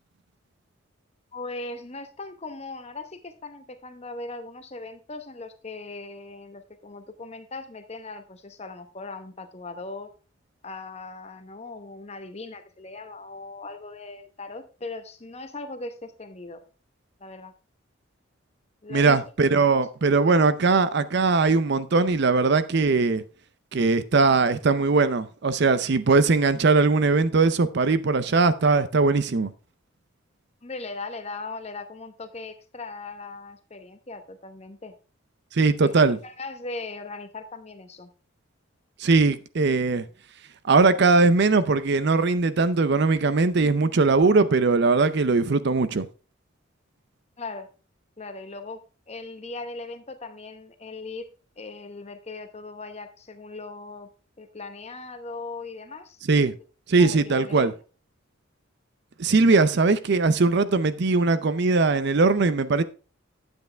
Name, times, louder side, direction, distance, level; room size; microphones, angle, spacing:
voice 1, 1.3-10.1 10.6-16.6 17.2-17.5 18.8-19.2 20.3-20.5 30.6-34.9 35.8-35.9 36.2-38.1 47.4-47.7 48.2-51.2 51.6-54.1 54.4-56.6 57.0-57.7, left 3 dB, 30° left, 0.9 m, -39 dB
voice 2, 18.9-23.2 23.7-29.5 35.5-36.2 39.0-40.0 40.6-46.1 56.3-56.5 56.9-57.7 59.2-62.8, right 3 dB, 55° right, 0.5 m, -20 dB
9.3 x 8.0 x 3.3 m
head